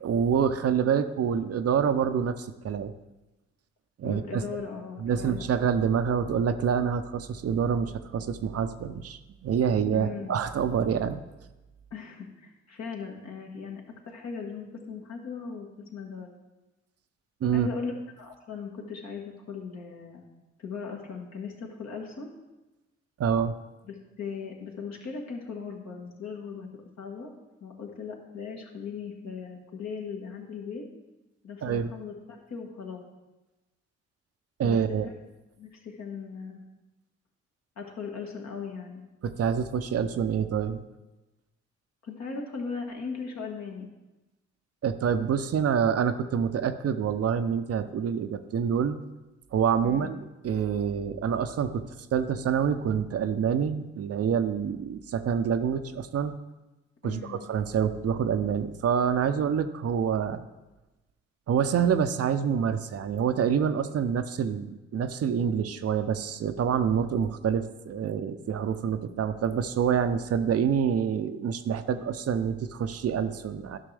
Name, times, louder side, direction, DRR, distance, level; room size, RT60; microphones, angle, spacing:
voice 1, 0.0-2.9 4.0-4.4 5.0-11.2 17.4-17.7 23.2-23.5 31.6-31.9 34.6-35.1 39.2-40.8 44.8-49.0 49.5-56.3 57.0-60.4 61.5-73.8, right 7 dB, 55° right, 10 dB, 0.6 m, -27 dB
voice 2, 4.0-5.5 9.9-10.3 11.9-16.4 17.5-20.3 20.6-22.3 23.8-26.7 27.0-27.3 27.6-30.8 31.4-32.1 32.5-33.0 34.6-35.1 35.6-36.6 37.8-39.0 42.0-43.9 49.8-50.2 57.0-57.4, left 5 dB, 60° left, 0 dB, 1.6 m, -38 dB
11.0 x 6.0 x 3.4 m, 1.1 s
supercardioid pair, 50°, 30 cm